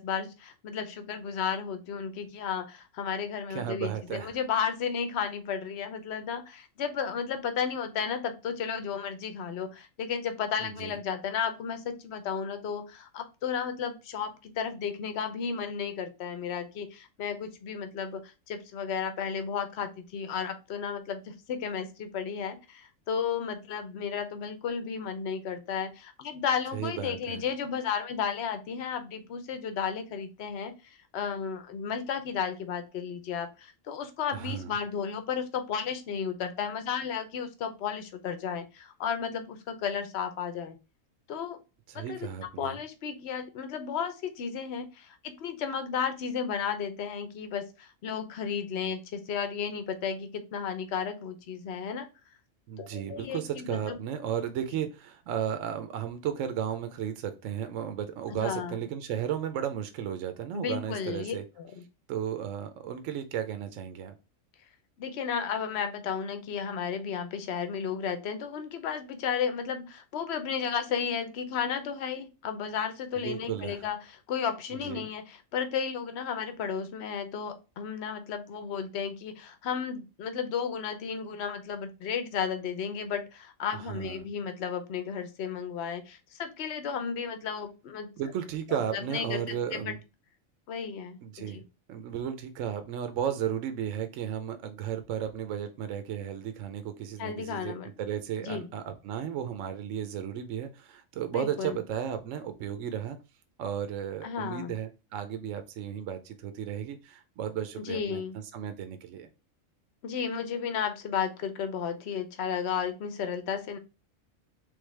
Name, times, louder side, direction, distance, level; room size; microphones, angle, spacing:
voice 1, 0.0-30.7 31.1-40.8 41.3-41.6 41.9-42.3 42.6-52.1 52.8-54.0 58.3-58.8 60.5-61.8 65.0-74.0 74.3-88.1 88.7-90.0 90.7-91.6 97.2-97.9 98.4-98.7 101.3-101.8 104.2-104.7 107.8-108.4 110.0-113.8, left 7 dB, 60° left, 0.9 m, -33 dB
voice 2, 3.5-4.4 10.6-11.0 26.7-27.4 34.3-34.7 41.9-42.8 52.7-61.4 62.1-64.1 73.2-73.9 74.8-75.1 83.7-84.2 88.2-90.0 91.2-103.2 103.6-109.3, right 9 dB, 75° right, 0.9 m, -34 dB
3.8 x 3.3 x 3.1 m
omnidirectional pair, 1.4 m